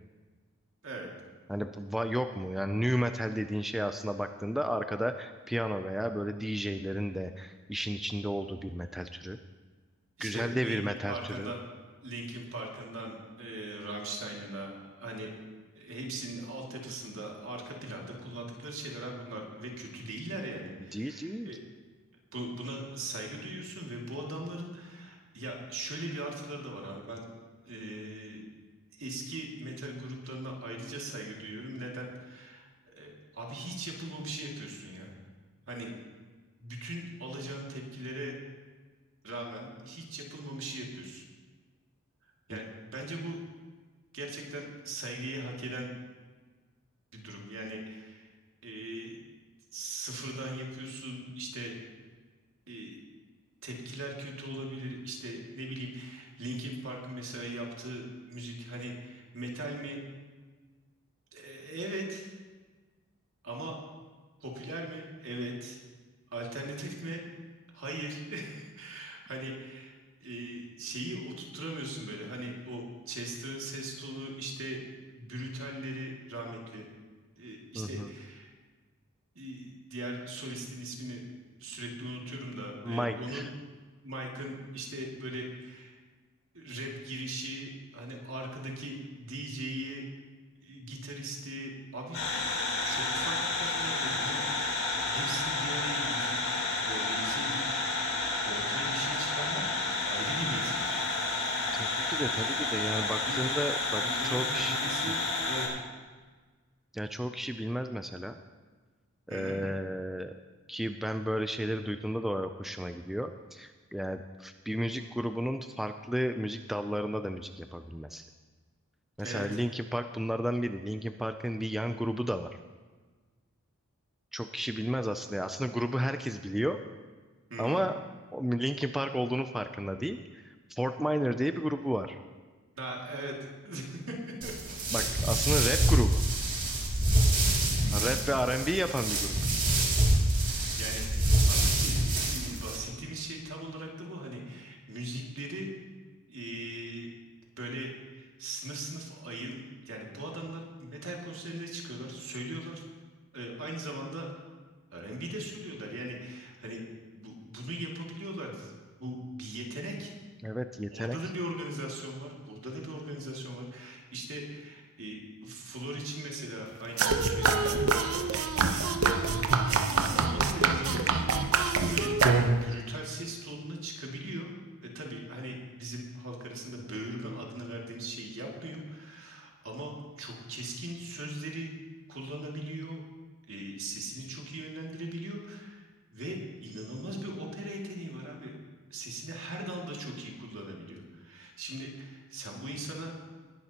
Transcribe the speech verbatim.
Evet. Hani yok mu? Yani nu metal dediğin şey aslında baktığında arkada piyano veya böyle D J'lerin de işin içinde olduğu bir metal türü. İşte Güzel de bir Linkin metal türü. Park'ından Linkin Park'ından e, Rammstein'ına hani hepsinin altyapısında arka planda kullandıkları şeyler abi bunlar ve kötü değiller yani. Değil değil. E, bu, buna saygı duyuyorsun ve bu adamların ya şöyle bir artıları da var abi ben e, eski metal gruplarına ayrıca saygı duyuyorum. Neden? E, abi hiç yapılmamış şey yapıyorsun ya. Hani bütün alacağın tepkilere rağmen hiç yapılmamış şey yapıyorsun. Yani bence bu gerçekten saygıyı hak eden bir durum. Yani e, sıfırdan yapıyorsun işte e, tepkiler kötü olabilir işte ne bileyim Linkin Park'ın mesela yaptığı müzik hani metal mi? E, evet ama popüler mi? Evet. Alternatif mi? Hayır. Hani e, şeyi oturtturamıyorsun böyle. Hani o Chester'ın ses tonu işte brutalleri rahmetli. E, Hı işte hı. e, diğer solistin ismini sürekli unutuyorum da e, Mike. onun Mike'ın işte böyle rap girişi hani arkadaki D J'yi gitaristi abi çok ufak birkaç nokta bunların hepsini bir araya getirip organize edip ortaya bir şey çıkarmak ayrı bir meziyet. Tabii ki de tabii ki de yani Bir, baktığında bak çoğu bunların kişi kalitesi evet. ya çoğu kişi bilmez mesela. Hı hı. Ee, ki ben böyle şeyleri duyduğumda da hoşuma gidiyor. Yani bir müzik grubunun farklı müzik dallarında da müzik yapabilmesi. Mesela Evet. Linkin Park bunlardan biri. Linkin Park'ın bir yan grubu da var. Çok kişi bilmez aslında. Aslında grubu herkes biliyor Hı hı. ama o Linkin Park olduğunun farkında değil. Fort Minor diye bir grubu var. Ha, evet. Bak aslında rap grubu. Rap ve R and B yapan bir grup. Yani abi işte e, bahsettiğimiz şey tam olarak da bu hani müzikleri e, böyle sınıf sınıf ayır yani bu adamlar metal konserine çıkıyorlar söylüyorlar E, aynı zamanda R and B de söylüyorlar yani hani bu, bunu yapabiliyorlar bu bir yetenek. Evet Orada da yetenek. bir organizasyon var. Burada da bir organizasyon var. İşte e, Flor için mesela aynı muhabbet söyleniyor. Yeterince böyle brutal ses tonuna çıkabiliyor. Ve tabii hani bizim halk arasında böğürme adını verdiğimiz şeyi yapmıyor. Ama çok keskin sözleri kullanabiliyor. E, sesini çok iyi yönlendirebiliyor. Ve inanılmaz bir opera yeteneği var abi. Sesini her dalda çok iyi kullanabiliyor. Şimdi sen bu insana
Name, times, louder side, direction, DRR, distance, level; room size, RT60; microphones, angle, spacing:
voice 1, 1.5-9.4 10.2-11.5 20.9-21.5 42.5-42.6 77.7-78.1 82.8-83.5 101.7-104.8 106.9-108.4 109.3-110.3 110.7-118.2 119.2-122.5 124.3-126.8 127.6-128.0 128.3-132.2 134.9-136.2 137.9-139.3 160.4-161.2, equal, ahead, 7 dB, 0.3 m, -32 dB
voice 2, 10.2-10.8 11.1-11.6 12.0-15.3 15.7-21.6 22.3-27.2 27.6-28.4 28.9-35.1 35.7-35.9 36.6-38.3 39.2-41.2 42.5-43.4 44.1-45.9 47.1-48.3 48.6-49.2 49.7-51.8 52.7-53.0 53.6-60.0 61.3-62.3 63.4-63.8 64.4-65.8 66.3-67.2 67.7-69.9 70.2-74.8 75.2-76.9 77.4-78.5 79.4-81.2 81.6-83.5 84.0-86.0 86.5-90.1 90.6-92.2 92.8-97.9 98.4-99.6 100.1-101.0 102.2-102.4 103.3-103.4 104.0-105.2 105.5-105.7 109.3-109.6 119.2-119.6 127.5-127.8 132.8-133.4 133.6-134.5 137.8-137.9 140.3-145.7 146.3-147.1 147.6-152.8 153.3-154.3 154.9-156.8 157.1-158.7 159.0-160.1 160.9-168.8 169.9-171.1 171.9-174.6 174.8-179.9 180.2-181.7 182.1-183.0 183.5-188.6 188.9-193.1, right 1 dB, 65° right, 0 dB, 2.2 m, -40 dB
sound 1, 92.1-105.7, left 3 dB, 65° left, 3.8 m, -31 dB
stepping on leaves, 134.4-142.8, right 1 dB, 40° right, 2.6 m, -26 dB
sound 2, 167.0-172.8, right 4 dB, 85° right, 0.8 m, -26 dB
19.5 x 11.0 x 2.9 m, 1.4 s
head